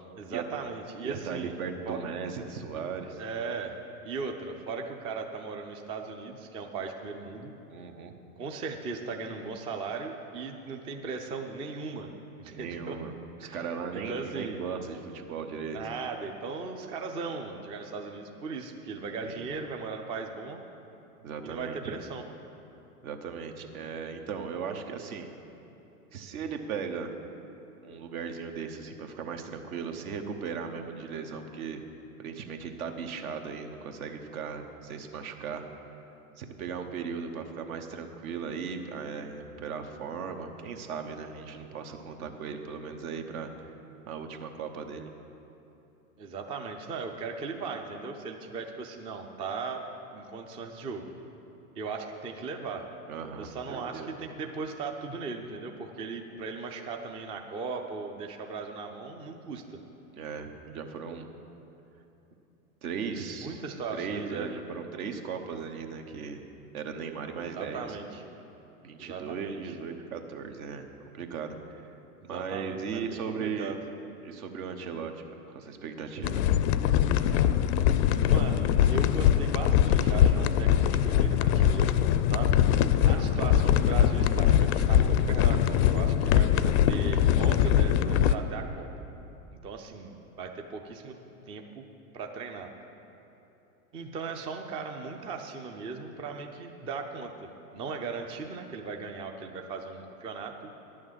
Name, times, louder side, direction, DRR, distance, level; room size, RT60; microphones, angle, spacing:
voice 1, 0.2-1.6 1.9-2.0 3.2-3.8 4.0-7.5 8.4-12.1 12.4-13.0 13.4-14.6 15.7-20.6 21.4-22.2 46.2-49.8 50.1-51.1 51.7-52.9 53.4-59.6 63.4-64.5 67.5-68.2 69.0-69.6 72.2-73.8 78.3-82.0 82.3-82.6 83.0-88.9 89.6-91.2 91.5-91.9 92.1-92.7 93.9-100.7, right 4 dB, 15° right, 4 dB, 0.3 m, -38 dB
voice 2, 1.0-3.2 7.7-8.2 12.5-13.1 13.4-15.8 19.2-19.5 21.2-22.0 23.0-25.3 26.1-27.1 27.8-31.8 32.2-35.7 36.4-43.5 44.1-45.1 53.1-54.1 60.1-61.3 62.8-63.6 63.9-66.4 66.7-67.9 68.8-71.9 72.3-73.8 74.2-76.5 83.0-83.4, right 6 dB, 70° right, 5 dB, 1.1 m, -37 dB
sound 1, 76.2-88.3, left 10 dB, 50° left, 0.5 m, -22 dB
10.5 x 6.4 x 7.3 m, 2.9 s
hypercardioid pair, 105°, 45 cm